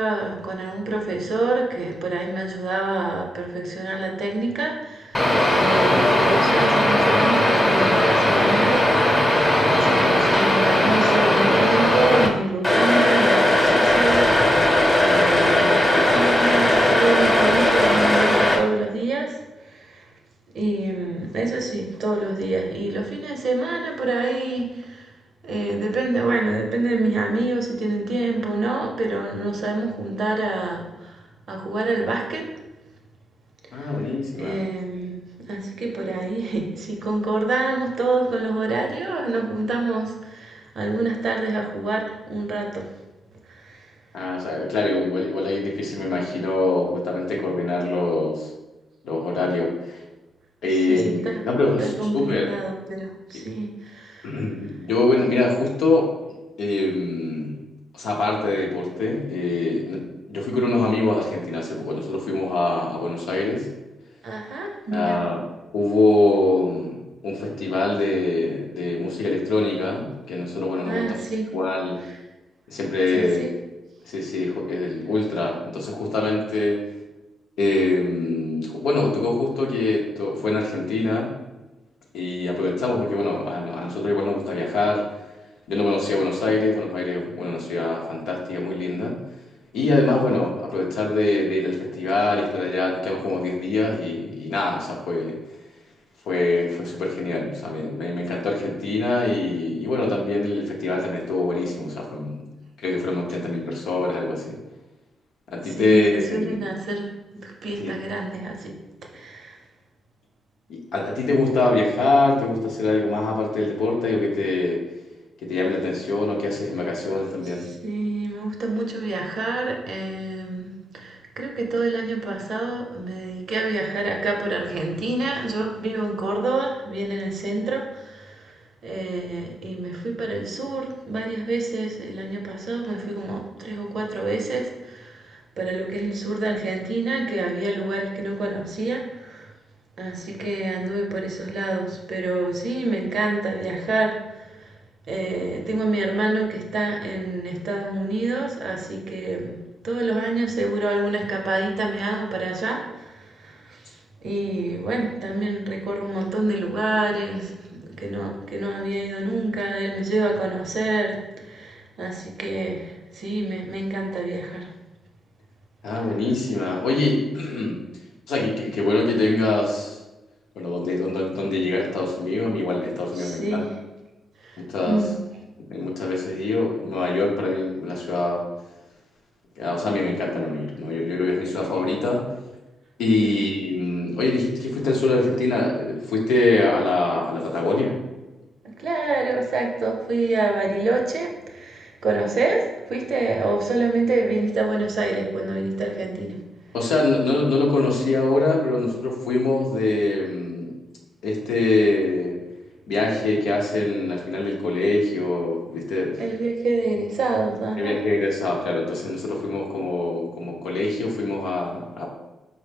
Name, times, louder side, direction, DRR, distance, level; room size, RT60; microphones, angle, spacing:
voice 1, 0.0-9.4 9.7-20.1 20.5-25.1 25.4-32.5 33.7-34.1 34.4-35.2 35.5-42.9 43.5-43.9 50.6-51.4 51.8-54.5 64.2-65.2 70.8-71.5 73.1-73.5 102.9-103.0 105.7-108.8 109.1-109.6 117.7-139.5 140.0-144.7 145.1-149.6 149.8-164.7 173.2-173.7 174.4-175.2 183.2-183.4 188.6-196.4 206.2-208.0, right 2 dB, 70° right, 1 dB, 0.6 m, -27 dB
Truck Engine Idle Loops, 5.1-12.3 12.6-18.6, left 1 dB, 25° left, 0.9 m, -18 dB
voice 2, 33.7-34.6 44.1-48.5 49.0-50.0 50.6-52.5 54.2-56.1 56.6-57.6 57.9-63.7 64.9-65.4 65.7-71.2 71.5-72.0 72.7-73.4 74.1-76.8 77.6-81.3 82.1-85.0 85.7-89.2 89.7-95.4 96.3-102.4 102.8-104.6 105.5-106.6 107.8-108.0 110.7-114.8 115.4-117.7 165.8-167.8 168.3-170.0 170.6-173.6 174.6-175.0 175.7-178.4 179.6-182.2 183.0-187.9 196.7-200.7 201.2-202.4 202.9-206.2 207.8-212.1, left 2 dB, 85° left, -1 dB, 0.7 m, -24 dB
4.1 x 2.0 x 3.3 m, 1.1 s
cardioid pair, 70°, 0 cm